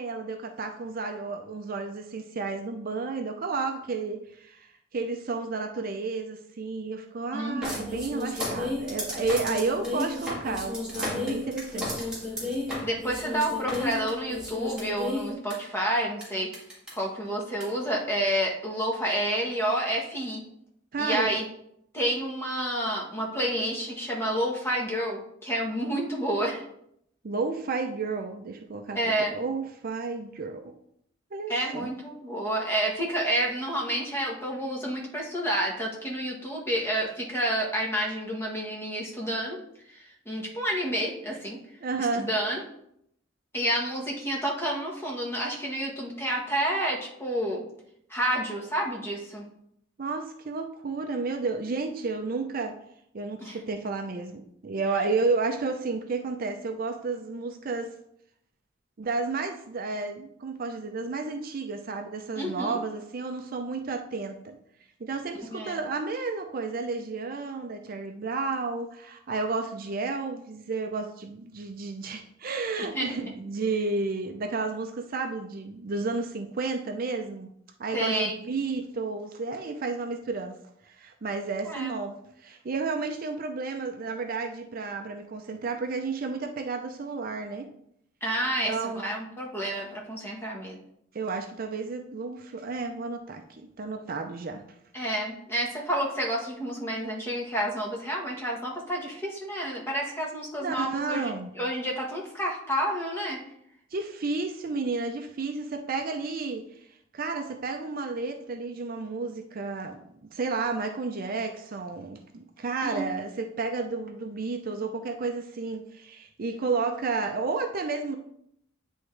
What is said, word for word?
ela, deu catar com uns, uns óleos essenciais no banho, eu coloco aquele, aqueles sons da natureza, assim, e eu fico, ah, hum, bem relaxada. Aí eu gosto de colocar, é bem interessante. Depois você dá um procura no YouTube ou no Spotify, não sei qual que você usa, é Lo-Fi, é L O F I. Ah, e aí tem uma, uma playlist que chama Lo-Fi Girl, que é muito boa. Lo-Fi Girl, deixa eu colocar aqui. É. Lo-Fi Girl. É muito boa. É, fica, é, normalmente é, o povo usa muito para estudar, tanto que no YouTube é, fica a imagem de uma menininha estudando, um, tipo um anime, assim, uhum. estudando, e a musiquinha tocando no fundo. Acho que no YouTube tem até, tipo, rádio, sabe disso? Nossa, que loucura, meu Deus. Gente, eu nunca, eu nunca escutei falar mesmo. Eu, eu, eu acho que assim, o que acontece? Eu gosto das músicas das mais, é, como posso dizer, das mais antigas, sabe? Dessas uhum. novas, assim, eu não sou muito atenta. Então eu sempre escuto é. a mesma coisa, a Legião, da Charlie Brown, aí eu gosto de Elvis, eu gosto de, de, de, de, de daquelas músicas, sabe? De, dos anos cinquenta mesmo. Aí eu gosto de Beatles, e aí faz uma misturança. Mas essa é nova. E eu realmente tenho um problema, na verdade, pra, pra me concentrar, porque a gente é muito apegado ao celular, né? Ah, então, isso é um problema pra concentrar mesmo. Eu acho que talvez eu vou, é, vou anotar aqui, tá anotado já. É, é, você falou que você gosta de música mais antiga que as novas. Realmente, as novas tá difícil, né? Parece que as músicas Não. novas hoje, hoje em dia tá tão descartável, né? Difícil, menina, difícil. Você pega ali... Cara, você pega uma letra ali de uma música, sei lá, Michael Jackson, cara, hum. você pega do, do Beatles ou qualquer coisa assim e coloca, ou até mesmo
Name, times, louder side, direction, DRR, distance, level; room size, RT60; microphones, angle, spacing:
voice 1, 0.0-12.1 20.9-21.4 27.2-29.0 29.3-30.6 31.3-31.9 41.8-42.3 50.0-52.7 53.1-57.9 59.0-64.6 65.0-77.5 77.8-80.5 80.9-82.1 82.4-87.7 88.6-89.0 91.1-94.6 100.6-101.5 103.9-106.7 107.1-118.2, right 4 dB, 45° right, 5 dB, 0.5 m, -32 dB
voice 2, 7.3-8.0 12.8-16.5 16.9-20.4 21.0-21.4 21.9-26.6 28.9-29.3 31.5-39.6 39.9-40.0 40.2-41.6 42.2-42.6 43.5-47.6 48.1-49.4 53.4-53.6 62.3-62.8 65.5-65.8 72.9-73.3 77.9-78.4 81.7-82.0 88.2-90.8 94.9-103.4 112.8-113.0, right 1 dB, 10° left, -2 dB, 1.3 m, -29 dB
sound 1, 7.6-15.5 16.2-16.3 16.5-16.9 17.6-17.7, left 2 dB, 5° right, 2.2 m, -32 dB
9.6 x 3.5 x 3.3 m, 0.73 s
head